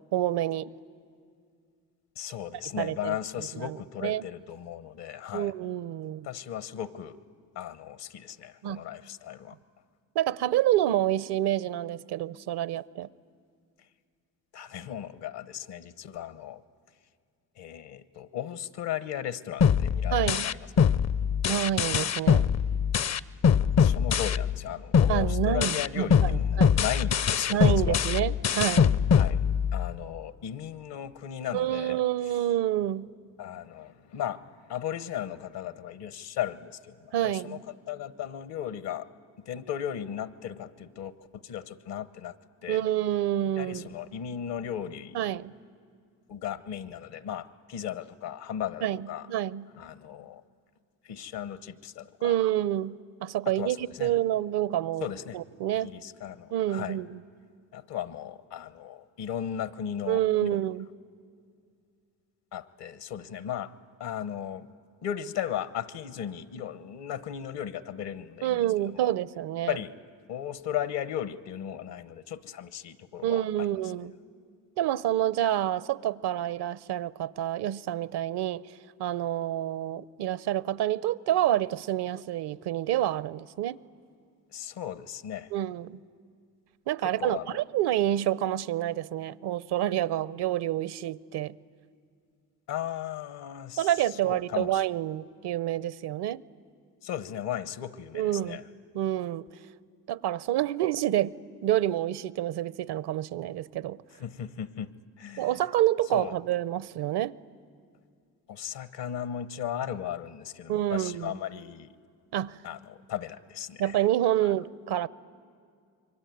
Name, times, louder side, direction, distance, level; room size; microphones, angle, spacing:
voice 1, 0.1-0.7 2.8-3.2 3.5-4.3 5.3-6.3 8.6-8.8 10.1-13.1 20.1-20.5 21.4-22.5 25.1-26.7 27.5-29.0 31.5-33.1 37.1-37.6 42.7-43.9 45.1-45.5 48.8-49.7 52.2-55.1 55.3-55.9 56.5-57.2 60.1-60.9 68.4-69.8 73.2-74.1 74.8-78.6 79.0-83.8 85.5-86.0 86.9-91.6 93.8-96.4 98.1-98.6 98.9-99.5 100.1-101.3 101.6-104.0 105.4-107.4 110.7-111.3 112.3-112.6 113.8-115.1, right 12 dB, 65° right, 0.7 m, -28 dB
voice 2, 2.2-5.5 6.2-7.2 7.5-9.6 14.5-16.6 17.6-20.7 23.8-28.0 29.1-29.4 29.7-32.0 33.4-39.1 39.4-42.3 42.6-42.8 43.6-45.2 46.3-49.3 49.8-50.4 51.0-52.4 53.4-54.1 55.0-55.4 55.8-57.0 57.7-60.6 62.5-63.7 64.0-64.7 65.0-68.6 68.9-69.1 69.7-69.9 70.3-73.4 84.5-85.5 87.2-87.6 92.7-94.0 94.2-94.8 97.0-98.6 104.2-105.5 106.1-106.3 108.5-111.9 112.6-114.0 114.4-114.5, left 10 dB, 70° left, 1.1 m, -36 dB
sound 1, 19.6-24.6 24.9-30.0, left 7 dB, 40° left, 0.6 m, -23 dB
27.0 x 23.0 x 9.2 m
supercardioid pair, 55°, 43 cm